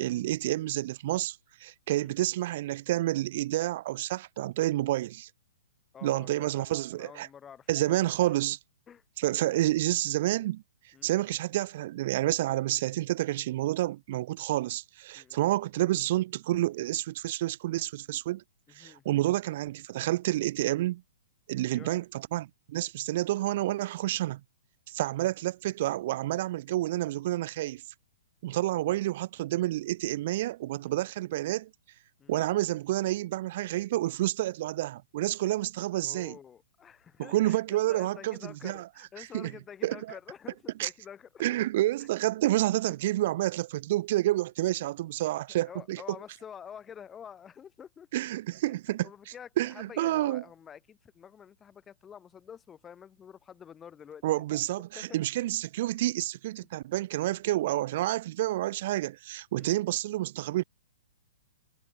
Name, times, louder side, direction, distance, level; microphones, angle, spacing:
voice 1, 0.0-5.3 6.0-7.3 7.7-8.6 9.2-10.6 11.0-18.4 18.8-21.0 21.5-24.4 24.9-27.8 28.4-31.7 32.3-36.4 37.2-38.9 39.3-39.5 39.8-40.0 40.8-40.9 41.4-46.0 48.1-49.1 49.6-50.4 54.2-60.6, right 15 dB, 45° right, 0.4 m, -29 dB
voice 2, 5.9-8.5 8.9-9.0 10.9-11.2 15.1-15.5 18.7-19.1 21.7-21.9 32.2-32.3 36.0-41.6 42.0-42.1 42.7-42.8 45.5-48.2 49.0-54.4 54.9-55.2 59.6-59.7, left 8 dB, 15° left, 2.1 m, -48 dB
figure-of-eight pair, 115°, 0 cm